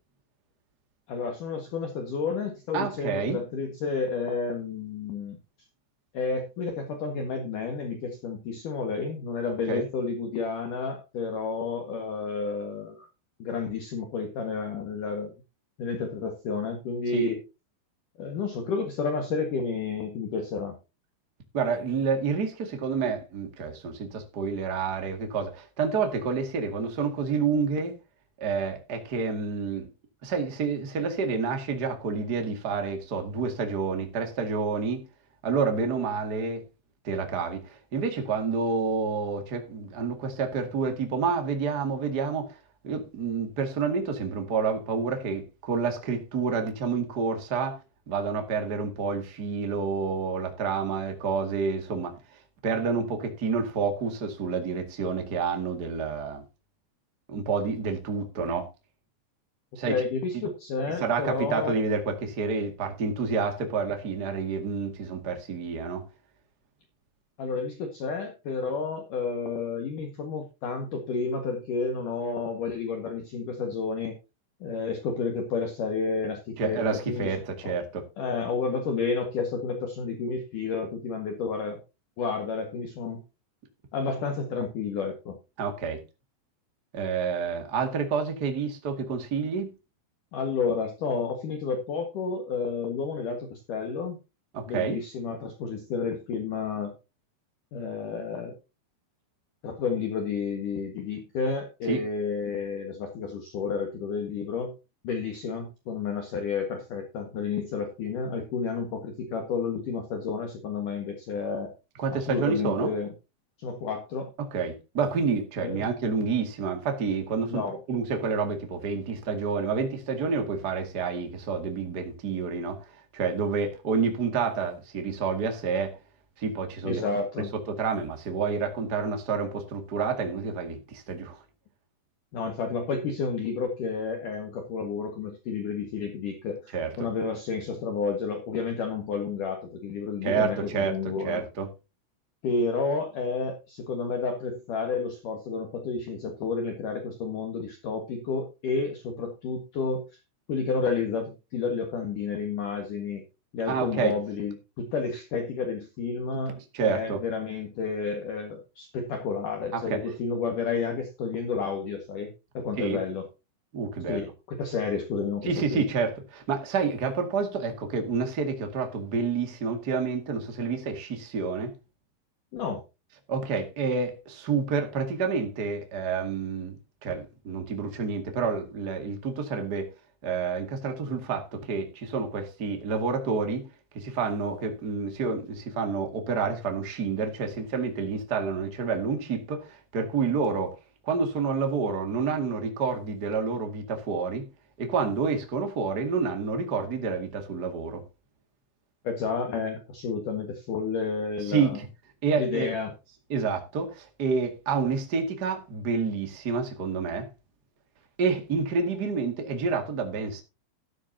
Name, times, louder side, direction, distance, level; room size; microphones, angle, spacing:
voice 1, 1.1-5.4 6.1-13.1 13.4-15.3 15.8-17.4 18.2-20.8 59.9-61.8 67.4-74.2 74.6-77.3 77.6-77.7 78.2-81.8 82.2-83.2 83.9-85.4 90.3-94.2 94.7-96.9 97.7-98.5 99.6-104.7 105.0-111.7 112.1-113.1 113.6-114.3 115.6-115.9 117.5-117.8 126.8-127.5 132.3-141.4 142.4-150.0 150.5-153.2 153.5-163.2 164.1-165.8 172.5-172.8 199.0-201.8 202.4-202.9, left 5 dB, 55° left, 2.8 m, -31 dB
voice 2, 2.7-3.4 9.7-9.9 17.1-17.3 21.5-27.9 28.4-29.9 30.2-35.0 35.4-36.6 37.0-42.6 42.8-47.8 48.1-52.2 52.6-56.4 57.3-58.7 59.7-59.9 60.3-60.4 61.0-66.0 76.6-78.0 85.6-86.0 86.9-89.7 94.5-95.0 101.9-102.0 112.0-112.9 114.4-122.8 123.1-126.0 126.4-127.0 127.7-131.4 136.7-136.9 140.2-141.7 153.7-154.1 156.7-157.2 159.7-160.0 162.8-163.0 163.7-164.2 165.4-171.7 173.3-179.9 180.2-183.6 183.9-190.7 191.0-194.4 194.8-198.0 201.5-201.8 202.2-202.7 203.3-207.3 208.2-210.4, right 5 dB, 35° right, 1.6 m, -29 dB
12.5 x 12.5 x 2.8 m
omnidirectional pair, 5.1 m